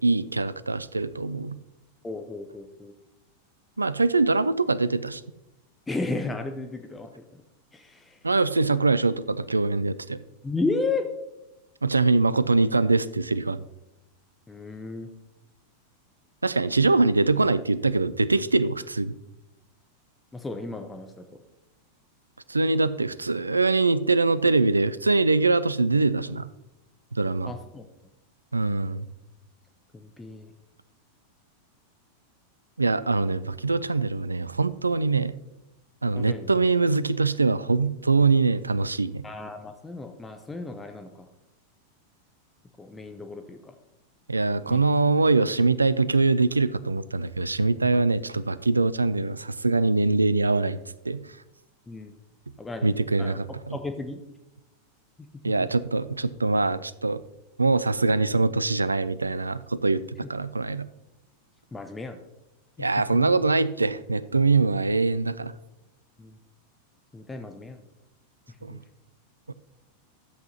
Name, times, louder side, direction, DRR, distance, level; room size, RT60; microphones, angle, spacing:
voice 1, 0.0-1.6 3.8-5.2 8.2-10.2 11.8-13.6 16.4-19.1 22.5-26.5 27.1-27.5 28.5-29.1 32.8-35.4 36.0-39.2 44.3-50.8 51.1-51.2 52.8-53.8 55.4-57.2 57.6-60.0 60.3-60.9 62.8-65.5 68.6-68.8 69.5-69.6, right 3 dB, 80° right, 17 dB, 0.4 m, -23 dB
voice 2, 2.0-2.9 5.9-7.4 7.7-8.2 8.6-8.7 10.4-11.1 14.5-15.1 20.3-21.3 27.4-27.9 29.9-30.5 36.1-36.5 39.2-41.3 42.8-43.7 44.7-44.8 51.9-52.1 52.6-53.4 53.7-54.2 55.2-55.7 61.7-62.2 62.8-62.9 66.2-66.4 67.1-67.8 68.5-68.8, left 3 dB, 10° left, 5 dB, 0.8 m, -34 dB
13.0 x 8.1 x 2.8 m, 0.93 s
figure-of-eight pair, 90°, 0 cm